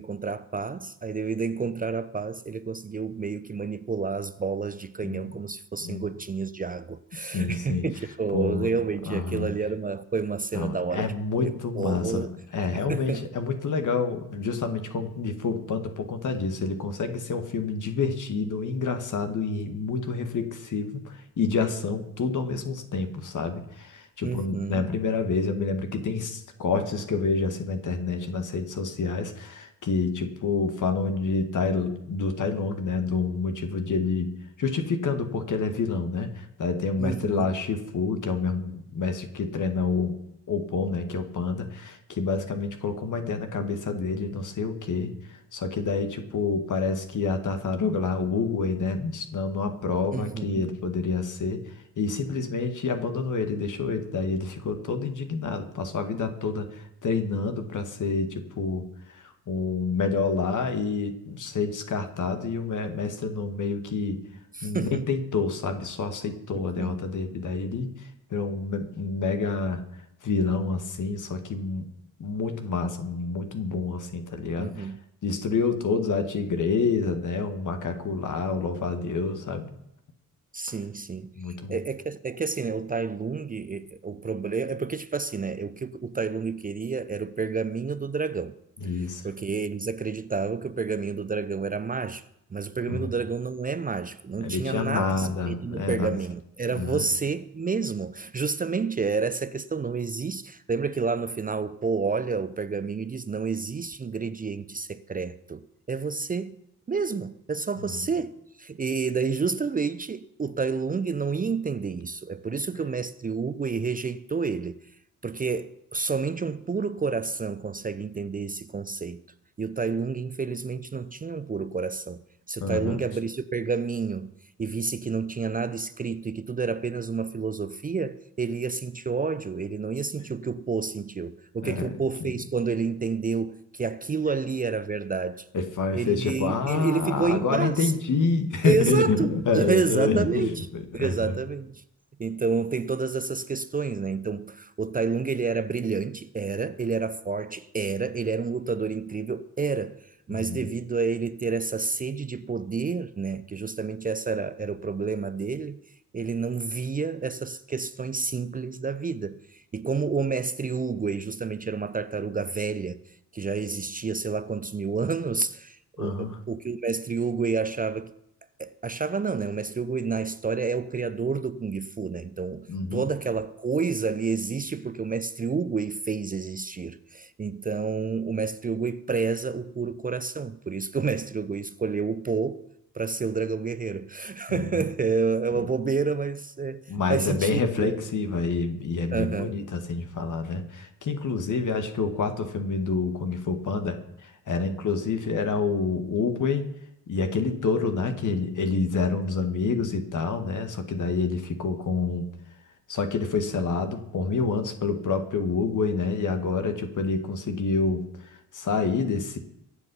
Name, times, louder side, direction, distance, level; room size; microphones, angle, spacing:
voice 1, 0.0-11.1 11.4-12.3 12.6-13.3 24.2-24.9 37.0-37.5 50.1-50.7 64.5-65.0 66.7-67.0 74.6-75.0 80.5-88.5 89.2-92.2 92.5-106.5 106.9-114.7 115.2-119.2 119.6-122.2 122.5-124.3 124.6-135.5 135.9-137.9 138.6-140.7 140.9-141.8 142.2-150.0 150.3-155.8 156.1-163.0 163.3-168.1 168.6-182.6 182.9-186.8 187.1-188.0 189.1-189.6, right 5 dB, 20° right, 0.7 m, -29 dB
voice 2, 7.2-7.9 8.3-8.7 9.1-9.5 10.5-34.3 34.6-40.2 40.5-45.1 45.5-51.6 52.0-58.9 59.5-64.2 64.6-67.9 68.3-69.8 70.2-71.9 72.2-74.9 75.2-79.7 81.4-81.8 88.8-89.2 92.9-93.1 94.4-96.2 96.8-97.0 107.9-108.1 122.6-123.0 131.6-131.9 132.2-132.3 135.5-141.3 150.3-150.7 166.0-166.4 172.7-173.1 184.5-184.6 185.5-185.7 186.9-196.7 197.1-202.3 202.9-208.1 208.5-209.4, left 4 dB, 40° left, 2.0 m, -28 dB
23.5 x 8.0 x 5.7 m
figure-of-eight pair, 40°, 45 cm